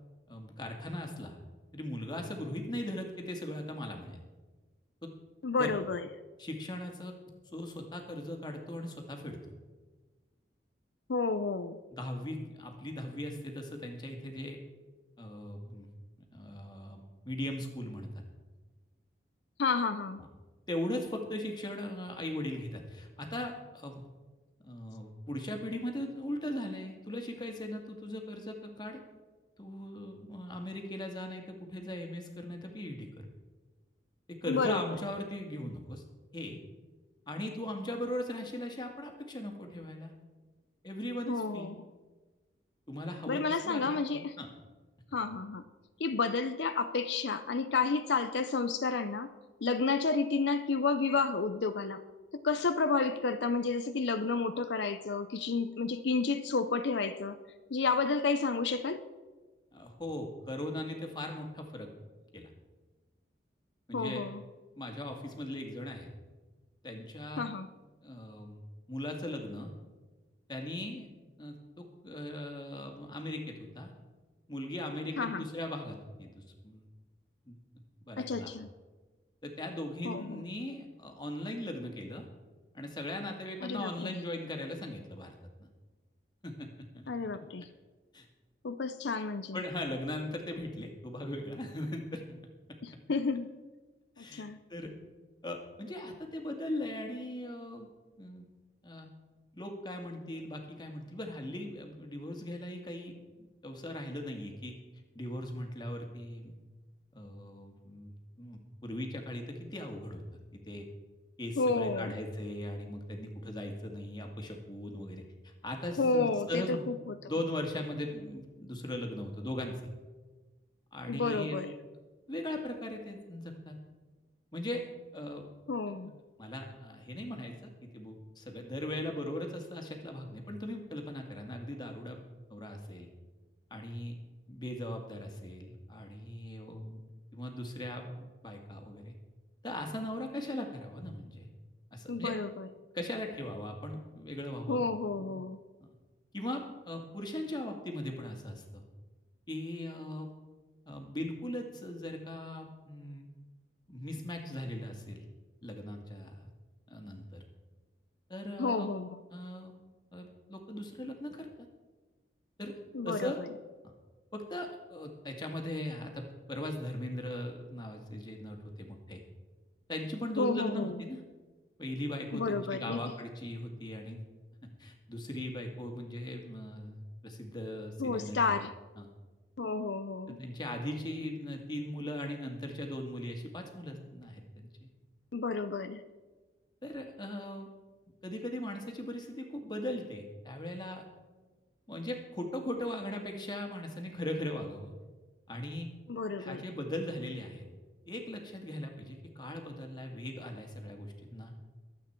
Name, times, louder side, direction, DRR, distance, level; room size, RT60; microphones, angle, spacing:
voice 1, 0.3-1.4 1.7-4.2 5.0-5.1 5.6-5.7 6.4-7.1 7.5-9.4 11.9-14.6 15.2-15.9 16.3-18.1 20.7-24.0 24.6-29.0 29.6-33.2 34.3-36.0 36.3-36.6 37.3-40.1 40.8-41.7 42.9-44.0 44.4-44.5 59.7-61.9 62.3-62.5 63.9-64.2 64.8-66.1 66.8-67.5 68.0-68.6 68.9-69.7 70.5-71.1 71.4-73.9 74.5-76.8 77.5-77.6 78.1-78.5 79.4-82.3 82.7-85.7 86.4-86.7 86.9-87.1 88.1-88.3 89.5-92.4 94.2-94.4 94.7-94.9 95.4-97.9 98.2-98.4 98.8-99.1 99.5-103.1 103.6-104.8 105.2-106.5 107.1-110.9 111.4-117.0 117.3-119.8 120.9-121.6 122.3-123.7 124.5-124.8 125.1-125.4 125.9-126.0 126.4-132.2 132.5-133.1 133.7-134.2 134.5-137.0 137.3-139.1 139.6-141.5 141.9-142.3 142.9-144.8 146.3-148.8 149.5-150.3 150.9-153.3 153.9-155.2 155.6-156.5 156.9-157.4 158.3-158.9 159.3-159.7 160.1-161.7 162.6-162.8 163.0-163.4 164.3-169.2 169.9-171.2 171.8-174.2 174.8-178.4 179.0-179.1 180.4-184.7 186.8-187.7 188.2-191.0 191.9-194.9 195.5-195.9 196.4-197.6 198.1-201.5, left 1 dB, 25° left, 3 dB, 1.9 m, -39 dB
voice 2, 5.4-6.1 11.1-11.8 19.6-20.2 34.5-34.8 41.3-41.8 43.3-44.4 45.1-45.6 46.0-49.3 49.6-52.0 52.3-57.4 57.7-59.1 63.9-64.4 67.4-67.7 75.2-75.5 78.2-78.7 80.0-80.4 83.6-84.2 87.1-87.7 88.6-89.6 92.8-93.5 94.2-94.6 111.6-112.2 116.0-117.3 121.1-121.7 125.7-126.1 142.1-142.7 144.7-145.6 158.6-159.1 162.9-163.5 170.4-171.0 172.3-173.0 178.0-178.7 179.6-180.4 185.3-186.0 196.1-196.6, left 4 dB, 75° left, 10 dB, 0.6 m, -31 dB
23.0 x 8.4 x 4.5 m, 1.3 s
head